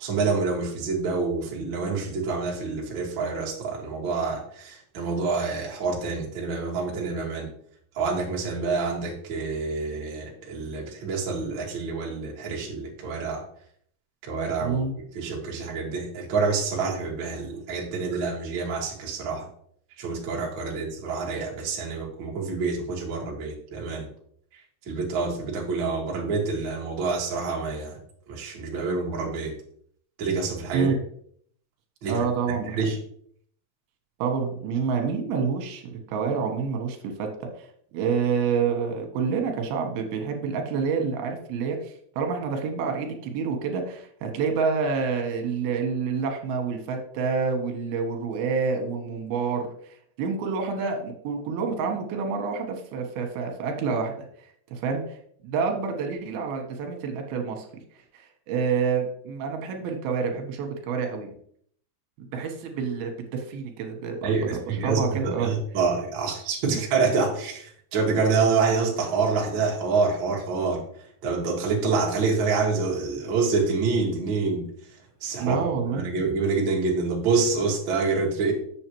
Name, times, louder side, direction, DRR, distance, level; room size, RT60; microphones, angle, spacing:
voice 1, 0.0-7.5 7.9-13.4 14.2-14.8 15.1-19.5 20.0-24.1 24.5-28.0 28.3-29.5 30.2-30.9 32.0-32.2 32.7-33.0 64.2-70.8 71.2-75.6 75.9-78.5, right 4 dB, 50° right, -2 dB, 1.5 m, -27 dB
voice 2, 14.6-14.9 30.7-31.0 32.1-32.8 34.2-37.7 37.9-49.7 50.2-54.3 54.7-55.0 55.4-57.7 58.1-61.3 62.2-65.5 75.4-76.0, right 5 dB, 80° right, 4 dB, 2.8 m, -28 dB
7.8 x 7.0 x 3.0 m, 0.62 s
omnidirectional pair, 4.5 m